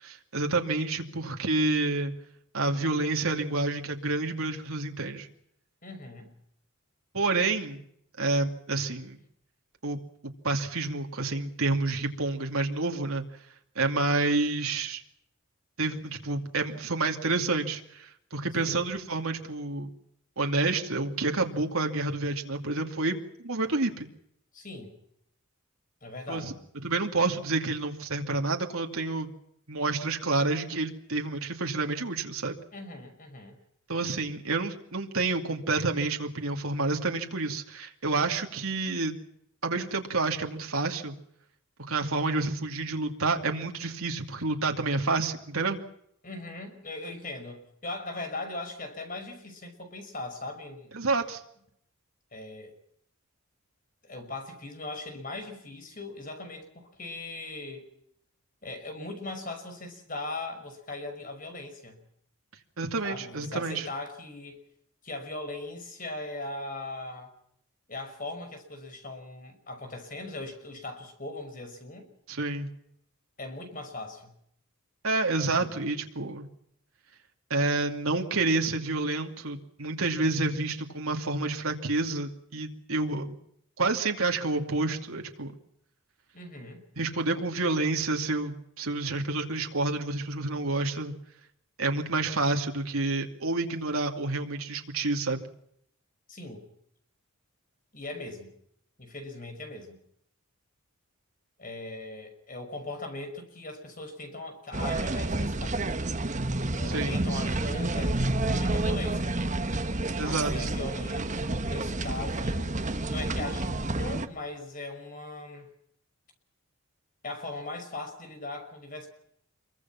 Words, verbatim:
Exatamente porque a violência é a linguagem que a grande maioria das pessoas entende. Uhum. Porém, é, assim, o, o pacifismo, assim, em termos ripongas mais novo, né, é mais, teve, tipo, é, foi mais interessante, porque pensando de forma, tipo, honesta, o que acabou com a guerra do Vietnã, por exemplo, foi o movimento hippie. Sim, é verdade. Eu, eu também não posso dizer que ele não serve para nada quando eu tenho mostras claras de que ele teve momentos que ele foi extremamente útil, sabe? Uhum, uhum. Então, assim, eu não, não tenho completamente uma opinião formada exatamente por isso. Eu acho que, ao mesmo tempo que eu acho que é muito fácil, porque na forma de você fugir de lutar é muito difícil, porque lutar também é fácil, entendeu? Uhum, eu, eu entendo. Eu, na verdade, eu acho que é até mais difícil se a gente for pensar, sabe? Exato. É, é, o pacifismo eu acho ele mais difícil exatamente porque é, é muito mais fácil você se dar, você cair à violência. Exatamente, sabe? Você exatamente. aceitar que, que a violência é a, é a forma que as coisas estão acontecendo, é o, o status quo, vamos dizer assim. Sim. É muito mais fácil. É, exato, e tipo, é, não querer ser violento muitas vezes é visto como uma forma de fraqueza, e eu quase sempre acho que é o oposto, é tipo, uhum. responder com violência se, eu, se as pessoas que discordam de vocês, as pessoas que você não gosta, é muito mais fácil do que ou ignorar ou realmente discutir, sabe? Sim, e é mesmo, infelizmente é mesmo. É, é o comportamento que as pessoas tentam tentam Exato. Não é que é, mas é uma é a forma mais fácil de lidar com diversos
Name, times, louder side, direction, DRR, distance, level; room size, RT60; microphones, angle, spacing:
voice 1, 0.0-2.1 2.5-5.3 7.1-7.8 8.2-9.2 9.8-13.2 13.8-15.0 15.8-19.9 20.4-24.1 26.3-26.5 26.8-29.3 29.7-32.6 33.9-39.1 39.6-41.1 41.9-45.8 50.9-51.4 62.8-63.9 72.3-72.7 75.0-76.5 77.5-83.3 83.8-85.5 87.0-91.1 91.8-95.4 106.9-107.2 110.2-110.7, right 3 dB, 75° right, 3 dB, 2.6 m, -29 dB
voice 2, 5.8-6.4 18.6-18.8 24.5-24.9 26.0-26.6 32.7-33.5 46.2-50.9 52.3-52.7 54.0-57.9 58.6-62.0 63.0-64.6 65.0-67.3 67.9-72.1 73.4-74.3 75.5-75.8 86.3-86.8 96.3-96.7 97.9-98.5 99.0-100.0 101.6-106.1 106.7-109.4 110.2-112.7 113.1-115.7 117.2-119.1, left 2 dB, 40° left, 6 dB, 5.7 m, -39 dB
sound 1, 104.7-114.3, right 2 dB, 35° right, 1.3 m, -29 dB
27.0 x 23.5 x 6.0 m, 0.71 s
head